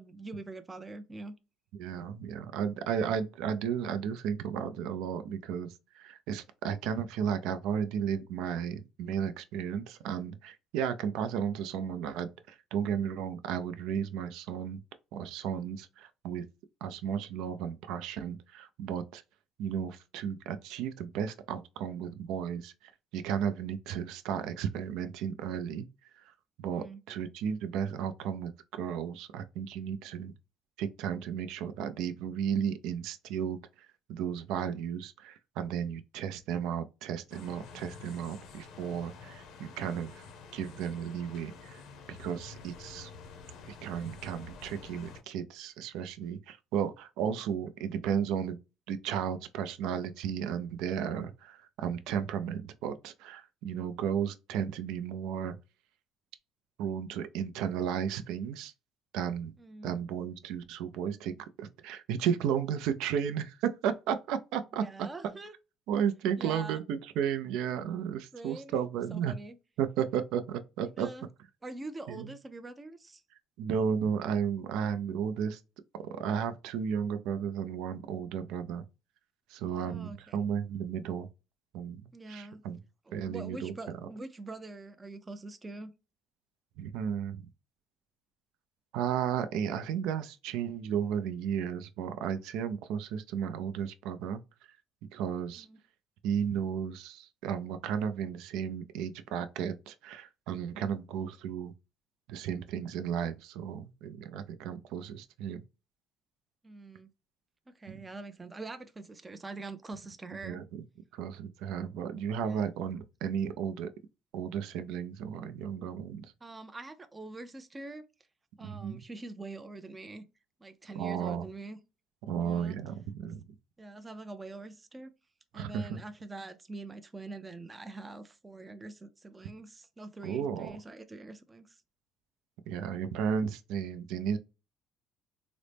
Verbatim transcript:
you'll be a very good father, you know? Yeah, yeah. I I I I do I do think about it a lot because it's I kind of feel like I've already lived my male experience and yeah, I can pass it on to someone. I don't get me wrong, I would raise my son or sons with as much love and passion, but you know, f- to achieve the best outcome with boys, you kind of need to start experimenting early. But Mm, to achieve the best outcome with girls, I think you need to take time to make sure that they've really instilled those values, and then you test them out, test them out, test them out before you kind of give them leeway because it's it can can be tricky with kids, especially. Well, also it depends on the, the child's personality and their um temperament, but you know, girls tend to be more prone to internalize things than mm. than boys do. So boys take they take longer to train. Yeah. Boys take longer Yeah. to train. Yeah, it's so Right? stubborn. So funny. Yeah. Are you the Yeah. oldest of your brothers? No, no, I'm I'm the oldest. Uh, I have two younger brothers and one older brother. So Oh, I'm okay. somewhere in the middle. I'm Yeah. I'm fairly What which middle bro child. which brother are you closest to? Hmm. Uh, eh, I think that's changed over the years, but I'd say I'm closest to my oldest brother because Mm. he knows um, we're kind of in the same age bracket and we kind of go through the same things in life. So eh, I think I'm closest to him. Mm. Okay, yeah, that makes sense. I mean, I have a twin sister, so I think I'm closest to her. Yeah, closest to her. But do you have Yeah. like on any older older siblings or younger ones? Um, I have an older sister. Um, Hmm. she she's way older than me, like ten years older Oh, than me. oh Yeah. yeah. Yeah, so I have like a way older sister. And then after that, it's me and my twin, and then I have four younger si- siblings. No, three, three. Cool. Sorry, three younger siblings. Yeah, your parents they they need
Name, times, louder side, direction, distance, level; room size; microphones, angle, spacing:
voice 1, 0.0-1.3 2.9-3.1 26.7-27.0 59.6-60.0 64.7-65.5 66.4-66.8 68.3-68.8 69.1-69.6 71.0-71.3 71.6-73.2 79.7-80.4 82.1-82.6 83.0-85.9 95.6-95.8 106.6-107.1 107.8-110.6 112.4-112.7 116.4-118.0 118.6-120.2 120.6-121.8 122.4-122.8 123.8-125.1 125.5-131.8, right 2 dB, 15° right, 0.4 m, -44 dB
voice 2, 1.8-14.8 15.1-16.4 16.8-19.2 19.6-25.9 26.6-30.3 30.8-33.6 34.1-40.2 40.5-41.8 42.1-43.1 43.7-48.6 48.9-55.6 56.8-58.7 59.1-59.5 59.8-65.1 65.9-69.3 69.8-71.1 72.1-72.3 73.6-75.6 76.1-78.8 79.5-81.3 81.7-82.0 82.3-82.8 83.1-83.7 86.8-87.5 88.9-94.4 95.1-95.7 96.2-101.7 102.3-105.6 107.9-108.0 110.4-110.8 111.1-113.9 114.3-116.3 118.6-119.0 121.0-121.4 122.3-123.4 125.5-126.0 130.2-130.8 132.7-134.4, right 8 dB, 80° right, 0.4 m, -34 dB
sound 1, 37.3-45.2, left 5 dB, 60° left, 0.6 m, -49 dB
3.9 x 2.0 x 3.3 m
cardioid pair, 160°, 0 cm